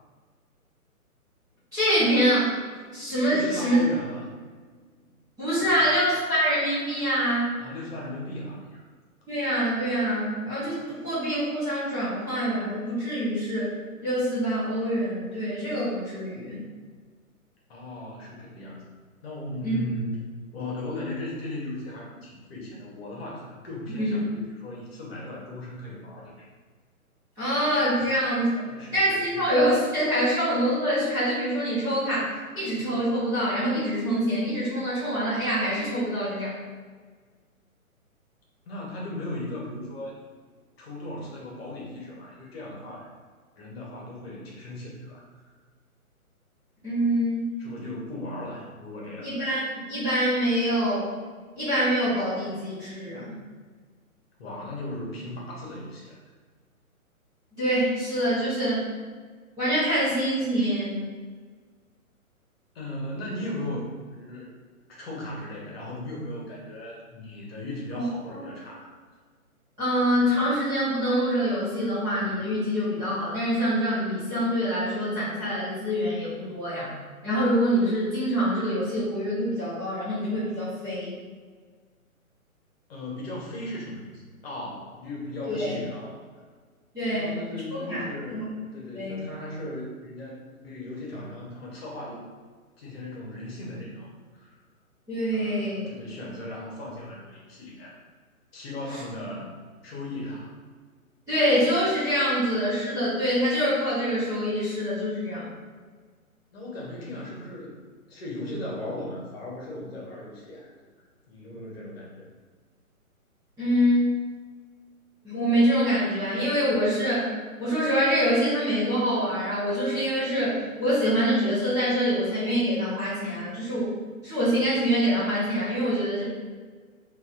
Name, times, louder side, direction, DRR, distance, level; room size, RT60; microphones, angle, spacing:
voice 1, 1.7-2.5 2.9-3.8 5.4-7.5 9.3-13.7 14.0-16.6 19.6-19.7 24.0-24.2 27.4-28.5 28.9-32.3 32.5-36.5 46.8-47.5 49.2-49.6 49.9-51.1 51.6-53.3 57.6-58.9 59.6-61.0 67.9-68.0 68.3-68.4 69.8-76.9 77.2-81.1 85.5-85.7 86.9-87.4 87.7-88.0 88.3-88.4 88.9-89.2 95.1-95.8 101.3-105.5 113.6-114.1 115.2-117.3 117.6-123.9 124.2-126.2, equal, 10° right, -15 dB, 0.8 m, -25 dB
voice 2, 3.3-4.3 5.6-5.9 7.6-8.8 17.7-18.8 19.2-20.2 20.5-26.5 28.0-28.1 28.7-29.4 38.7-40.2 40.8-43.1 43.6-45.5 47.6-49.4 54.4-56.2 62.7-64.5 64.9-68.9 82.9-86.4 87.1-88.4 88.7-92.2 92.8-94.6 95.3-98.0 98.5-99.5 99.8-100.5 106.5-107.7 108.1-110.7 111.3-112.3, left 1 dB, 40° left, -4 dB, 1.1 m, -37 dB
4.0 x 2.7 x 2.5 m, 1.5 s
hypercardioid pair, 145°, 44 cm